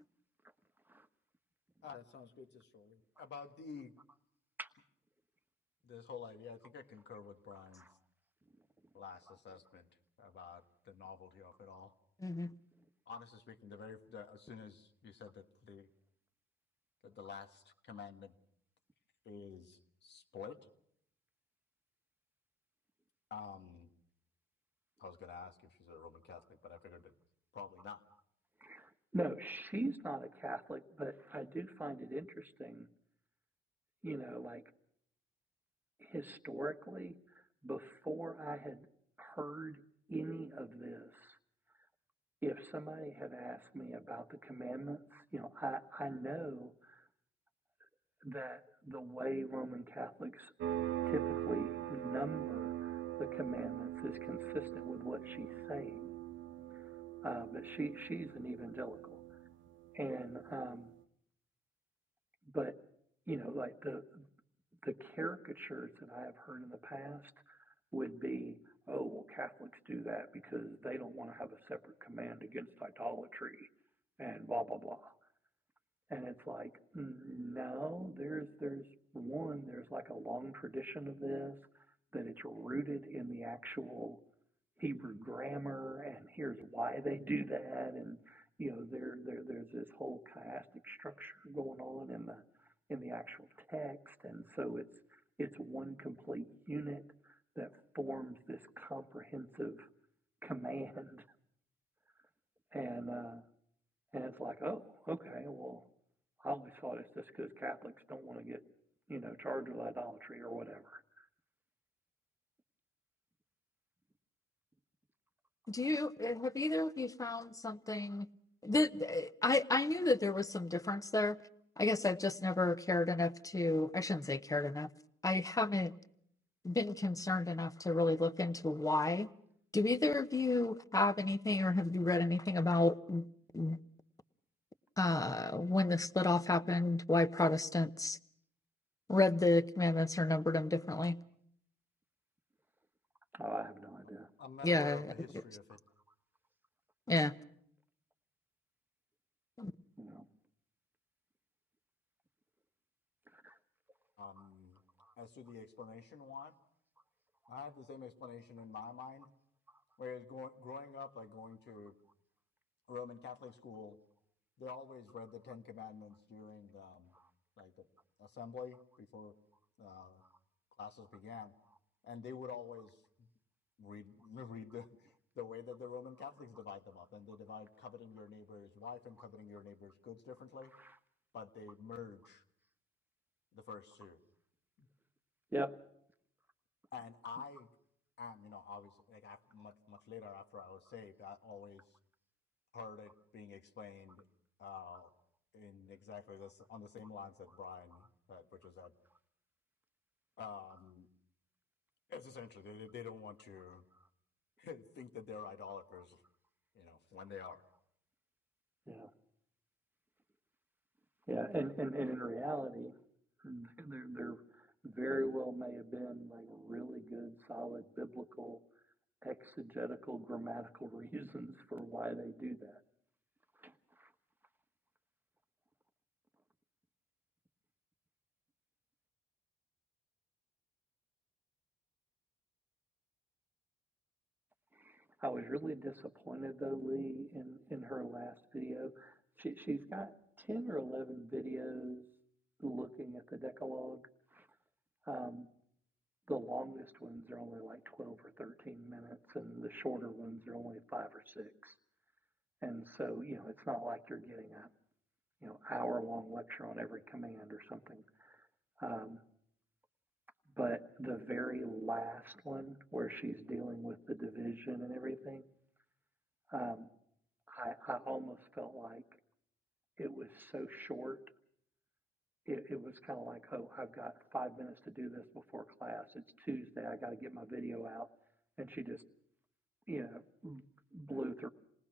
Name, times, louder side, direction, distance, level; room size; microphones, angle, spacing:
voice 1, 1.8-3.9 5.8-7.9 8.9-9.9 10.2-11.9 13.1-15.9 17.0-18.3 19.2-20.7 23.3-23.9 25.0-27.1 27.5-28.0 144.4-145.8 154.2-154.8 155.2-156.5 157.5-159.3 160.0-161.9 162.9-164.0 164.6-167.1 167.6-167.9 168.2-169.3 169.8-170.2 170.8-171.5 172.0-173.3 173.8-180.7 181.3-182.4 183.5-184.2 184.8-184.9 186.9-187.7 188.2-191.8 192.7-194.2 194.6-195.1 195.5-198.9 200.4-201.1 202.1-203.8 204.6-206.2 206.7-207.6, left 6 dB, 60° left, 1.8 m, -49 dB
voice 2, 7.5-7.9 9.3-9.6 13.1-13.2 27.8-27.9 28.6-32.9 34.0-34.6 36.0-38.9 39.2-39.8 40.1-41.4 42.4-47.1 48.2-50.5 51.1-56.1 56.7-56.8 57.2-59.2 59.9-60.9 62.5-62.8 63.3-64.2 64.8-68.6 68.9-73.7 74.2-75.1 76.1-78.9 79.1-81.6 82.1-84.2 84.8-99.9 100.4-101.3 102.7-103.4 104.1-105.8 106.4-108.6 109.1-111.3 143.3-144.3 145.7-145.8 150.0-150.2 153.3-153.6 154.4-154.5 155.0-155.1 167.1-167.3 180.6-181.0 185.5-185.8 187.4-187.5 208.9-209.1 211.3-213.0 213.4-218.6 219.2-222.8 223.6-224.1 234.7-242.0 242.6-244.0 244.3-244.5 245.0-245.5 246.3-251.7 252.6-254.7 255.4-258.5 258.8-259.2 260.5-265.4 266.5-266.9 267.5-269.0 270.0-271.2 272.5-278.1 278.6-279.0 279.9-280.6 280.9-281.5, right 1 dB, 10° right, 1.4 m, -43 dB
voice 3, 12.2-12.5 115.7-118.3 118.6-121.4 121.8-124.9 125.2-125.9 126.6-129.3 129.7-133.2 133.5-133.8 135.0-138.2 139.1-141.2 144.6-145.1 147.1-147.3 149.6-149.7, left 2 dB, 15° left, 0.9 m, -32 dB
sound 1, 50.6-60.9, right 13 dB, 75° right, 1.0 m, -42 dB
27.5 x 19.0 x 6.1 m
cardioid pair, 90°, 20 cm